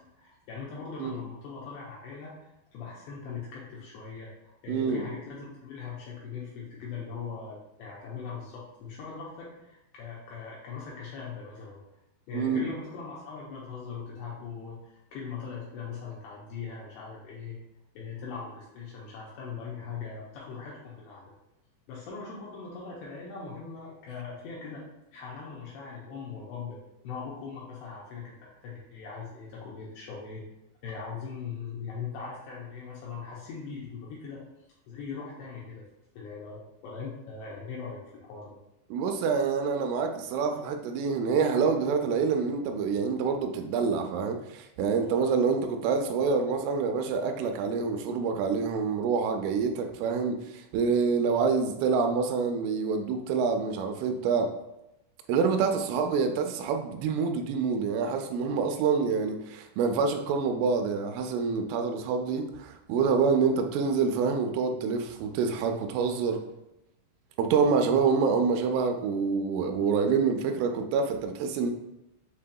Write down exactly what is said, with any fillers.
يعني أنت برضه لمّا بتبقى طالع عائلة بتبقى حاسس إن أنت متكتِّف شوية، آآ في إمم. حاجات لازم تعملها بشكل perfect كده اللي هو يعني تعملها بالضبط، مش واخد راحتك ك ك كمثلًا كشاب مثلًا، يعني غير إمم. لمّا تطلع مع أصحابك بقى تهزر وتضحكوا، كلمة طلعت كده مثلًا تعدّيها مش عارف إيه، آآ تلعب بلاي ستيشن مش عارف تعملوا أي حاجة، بتاخدوا راحتكم في القعدة. بس أنا باشوف برضه إن طلعة العيلة مهمة ك فيها كده حنان ومشاعر الأم والأب، إن هو أبوك وأمك مثلًا عارفينك أنت محتاج إيه، عايز إيه، تاكل إيه، تشرب إيه، آآ عاوزين يعني أنت عايز تعمل إيه مثلًا، حاسين بيك، بيبقى في كده زي روح تانية كده ف في العيلة، والّا أنت يعني إيه رأيك في الحوار ده؟ بص يعني انا انا معاك الصراحه في الحته دي، ان هي حلاوه بتاعه العيله ان انت ب... يعني انت برضه بتتدلع، فاهم؟ يعني انت مثلا لو انت كنت عيل صغير مثلا يا باشا، اكلك عليهم، شربك عليهم، روحك جيتك، فاهم؟ إيه لو عايز تلعب مثلا يودوك تلعب، مش عارف ايه بتاع. غير بتاعت الصحاب، هي بتاعت الصحاب دي مود ودي مود، يعني انا حاسس ان هم اصلا يعني ما ينفعش يقارنوا ببعض. يعني حاسس ان بتاعت الاصحاب دي وجودها بقى ان انت بتنزل، فاهم؟ وتقعد تلف وتضحك وتهزر وبتقعد مع شباب هم هم شبهك و- وقريبين من فكرك وبتاع، فانت بتحس ان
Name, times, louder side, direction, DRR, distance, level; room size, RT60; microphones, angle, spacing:
voice 1, 0.2-4.3 4.6-11.8 12.3-17.6 17.9-21.3 21.9-24.8 25.1-26.8 27.0-28.3 28.6-30.4 30.8-34.4 34.9-35.8 36.1-38.6, left 5 dB, 80° left, -5 dB, 2.5 m, -40 dB
voice 2, 4.7-5.0 12.3-12.7 38.9-50.4 50.7-54.5 55.3-66.4 67.4-71.7, right 5 dB, 90° right, 5 dB, 3.0 m, -27 dB
7.4 x 2.8 x 2.2 m, 0.90 s
omnidirectional pair, 5.5 m